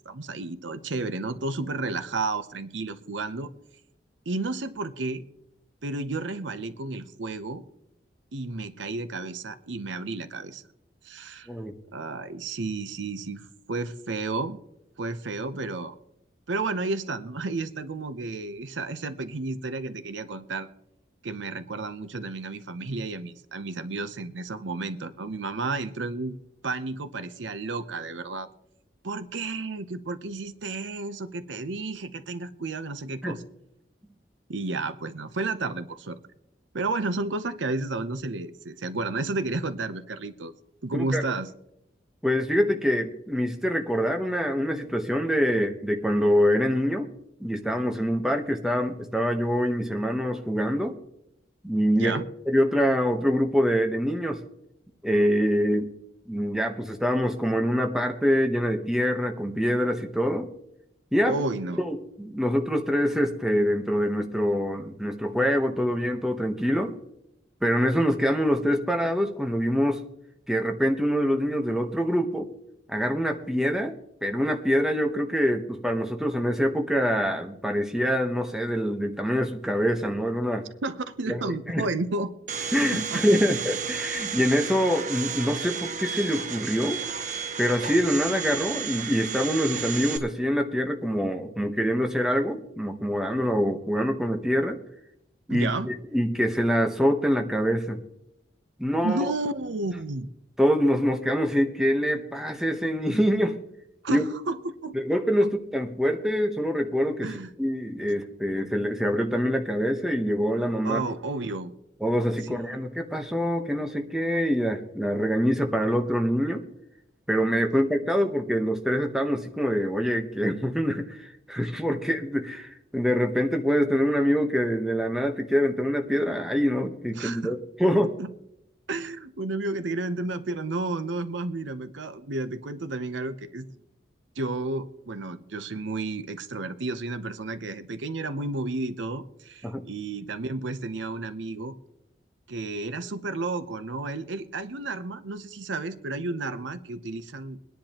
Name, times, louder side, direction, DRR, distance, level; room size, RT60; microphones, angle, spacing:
voice 1, 0.0-3.5 4.3-5.2 5.8-7.6 8.3-10.6 11.0-11.5 11.9-14.6 15.0-15.9 16.5-20.7 21.2-26.4 26.6-28.5 29.0-33.4 34.5-36.2 36.7-40.5 40.8-41.5 52.0-52.2 61.2-61.9 80.8-82.3 82.9-83.2 95.5-95.9 99.0-100.3 104.0-105.0 105.4-105.5 107.2-107.5 110.8-111.7 112.5-112.8 127.1-127.5 128.2-128.3 128.9-133.7 134.4-141.7 142.5-147.6, right 3 dB, 90° right, 11 dB, 0.8 m, -32 dB
voice 2, 42.2-47.0 47.4-51.0 51.6-52.2 52.5-54.4 55.0-55.9 56.3-60.5 61.1-61.3 61.8-66.9 67.6-70.0 70.5-72.5 72.9-73.9 74.2-80.6 81.3-81.9 82.7-87.0 87.6-94.8 95.5-98.0 98.8-99.3 100.6-103.6 104.1-104.2 104.9-107.3 107.6-111.0 112.0-116.6 117.3-128.1 139.6-139.8, equal, 5° right, 4 dB, 0.9 m, -25 dB
Domestic sounds home sounds, 82.5-90.2, right 6 dB, 40° right, 0.8 m, -32 dB
22.5 x 10.5 x 2.9 m, 0.80 s
head